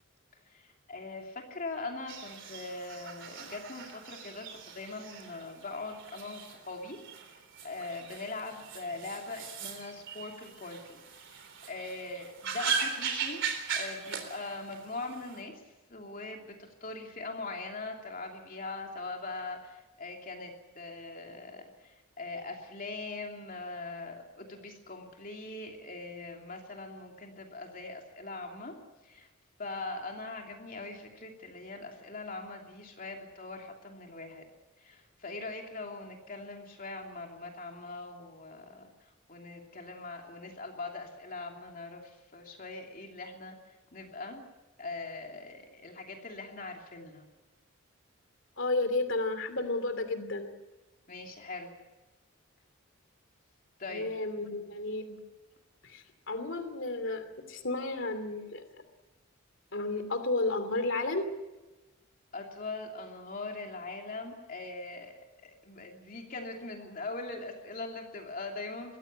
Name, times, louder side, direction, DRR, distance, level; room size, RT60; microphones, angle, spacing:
voice 1, 0.4-7.0 7.3-11.0 11.7-13.4 13.7-15.6 15.9-16.6 16.8-28.8 29.0-29.3 29.6-34.5 34.8-38.9 39.3-43.6 43.9-44.4 44.8-47.3 51.1-51.7 53.8-54.1 62.3-69.0, left 3 dB, 40° left, 2 dB, 2.9 m, -41 dB
sound 1, 2.1-15.4, right 6 dB, 60° right, 3.7 m, -39 dB
voice 2, 48.6-50.5 53.9-55.2 55.8-58.6 59.7-61.3, left 2 dB, 60° left, 8 dB, 2.8 m, -32 dB
23.0 x 16.0 x 9.9 m, 1.1 s
head